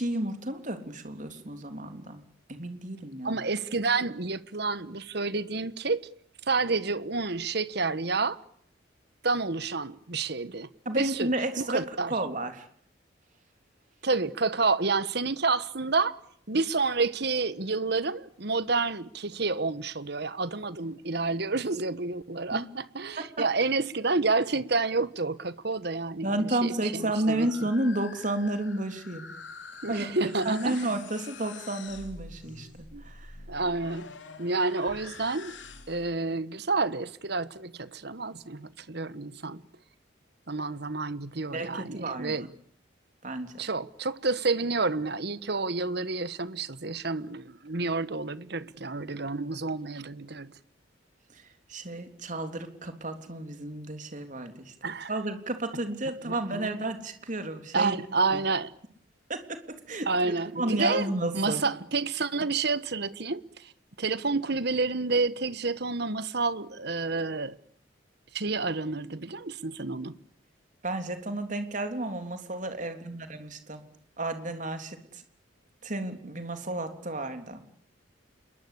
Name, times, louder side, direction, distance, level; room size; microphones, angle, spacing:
voice 1, 0.0-2.2 2.5-3.4 10.8-12.7 22.5-22.6 23.2-23.4 26.2-29.3 29.9-30.1 30.4-33.3 41.5-42.5 43.2-43.5 51.3-57.9 59.3-61.6 70.8-73.8 74.2-75.2 75.8-77.6, right 1 dB, 40° right, 3.5 m, -32 dB
voice 2, 3.2-6.0 6.5-8.4 9.2-10.7 10.9-11.3 11.6-12.2 14.0-16.1 16.5-26.3 26.6-27.7 29.8-30.8 32.9-33.0 33.5-34.1 34.4-35.6 35.9-39.6 40.5-42.5 43.6-50.5 54.8-55.1 56.2-56.7 57.7-58.7 60.1-63.7 64.0-67.5 68.3-70.1, right 3 dB, 60° right, 1.4 m, -29 dB
sound 1, 26.2-36.1, left 4 dB, 75° left, 3.4 m, -46 dB
28.0 x 22.0 x 8.6 m
head